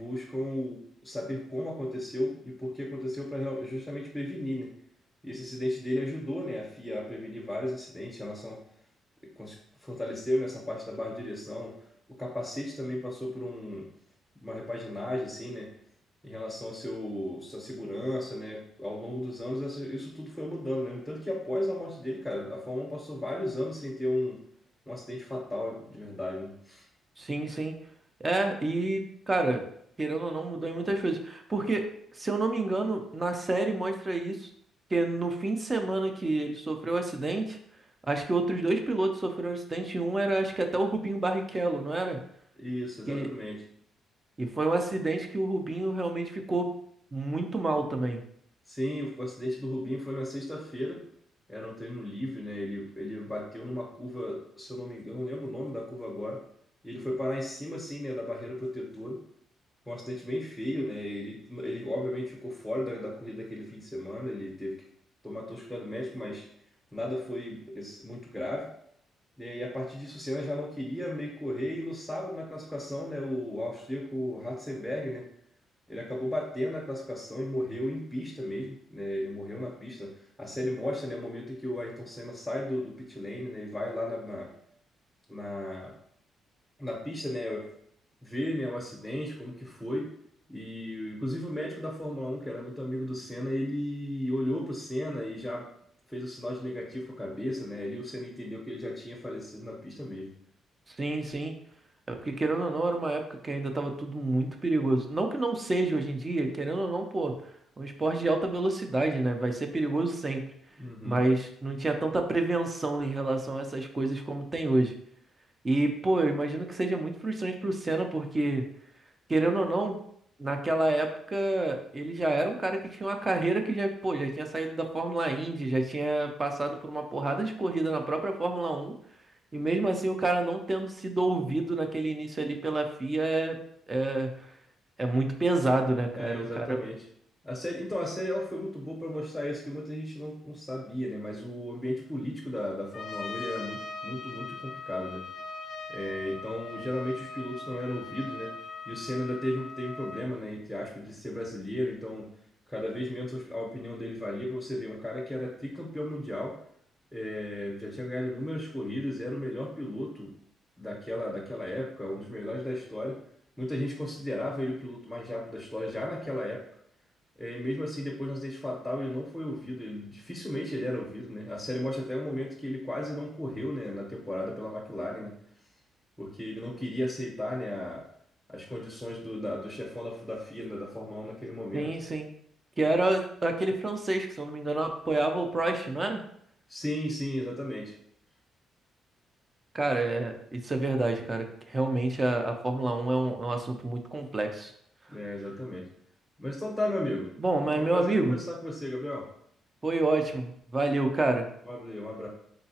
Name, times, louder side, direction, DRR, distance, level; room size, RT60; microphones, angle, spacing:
voice 1, 0.0-4.7 5.2-8.6 9.4-11.8 12.1-13.9 14.4-15.7 16.2-24.4 24.9-26.9 42.6-43.6 48.7-51.0 51.5-56.4 56.8-59.2 59.9-64.8 65.2-66.5 66.9-68.7 69.4-75.3 75.9-84.5 85.3-85.9 86.8-87.7 88.2-90.1 90.5-95.7 96.1-100.3 110.8-111.2 136.1-137.0 137.4-145.2 145.9-148.6 148.9-152.3 152.7-156.6 157.1-160.3 160.8-163.2 163.6-166.6 167.4-175.3 176.2-178.0 178.5-181.9 186.7-187.9 195.1-195.9 196.4-197.3 197.8-199.3 201.6-202.3, left 1 dB, ahead, -3 dB, 0.8 m, -35 dB
voice 2, 27.2-27.7 28.2-29.6 30.0-31.9 32.1-34.5 34.9-37.6 38.1-42.2 43.1-43.3 44.4-46.7 47.1-48.2 100.9-101.5 102.1-107.4 107.8-110.5 111.0-114.9 115.6-118.6 119.3-119.9 120.4-128.9 129.5-133.6 133.9-134.5 135.0-136.8 181.7-182.3 182.8-186.2 189.7-194.7 197.4-198.4 199.8-201.5, right 2 dB, 25° right, 5 dB, 0.5 m, -28 dB
Trumpet, 142.9-150.3, left 3 dB, 55° left, 0.4 m, -40 dB
3.9 x 2.3 x 2.8 m, 0.68 s
cardioid pair, 90°, 0 cm